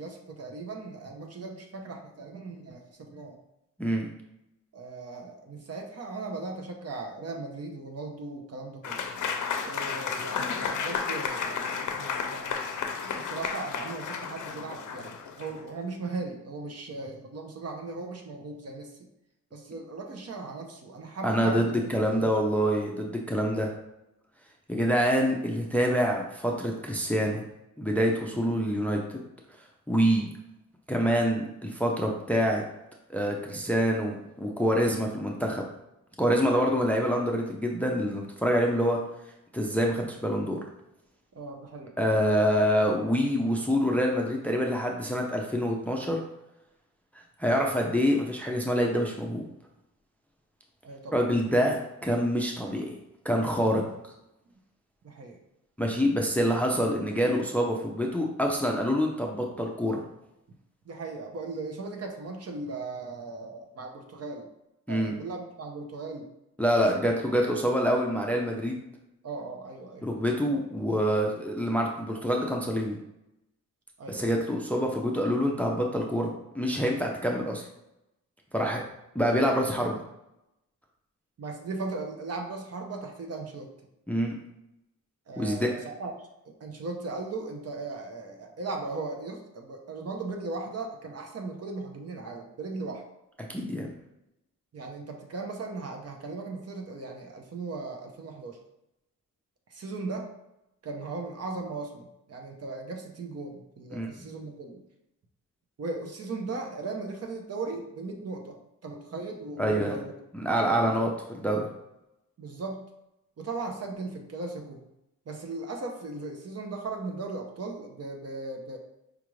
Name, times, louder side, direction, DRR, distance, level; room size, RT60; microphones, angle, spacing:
voice 1, 0.0-3.4 4.7-9.1 9.6-12.6 13.1-19.1 19.5-21.7 22.1-22.3 36.5-36.6 41.3-41.9 50.8-51.2 55.0-55.4 60.8-64.5 64.9-66.3 66.8-67.0 69.2-70.0 74.0-74.3 81.4-83.7 85.3-86.1 86.4-93.0 94.7-98.6 99.7-100.3 100.8-104.8 105.8-110.1 110.6-111.0 112.4-112.8 113.4-114.8 115.3-118.8, right 3 dB, 50° right, 3 dB, 0.7 m, -38 dB
Applause / Crowd, 8.8-15.7, left 6 dB, 65° left, 0.5 m, -32 dB
voice 2, 21.2-23.7 24.7-27.4 27.8-29.2 29.9-30.3 30.9-32.6 33.1-35.7 36.2-39.0 39.5-40.6 42.0-46.2 47.4-49.4 51.1-53.0 53.2-53.8 55.8-60.0 64.9-65.1 66.6-68.8 70.0-73.0 74.1-77.6 78.5-78.8 79.1-80.0 84.1-84.3 85.4-85.7 93.5-93.9 103.9-104.1 109.6-110.0 110.3-111.7, equal, 5° left, 0 dB, 0.4 m, -26 dB
5.0 x 2.4 x 3.1 m, 0.88 s
wide cardioid pair, 110°, 32 cm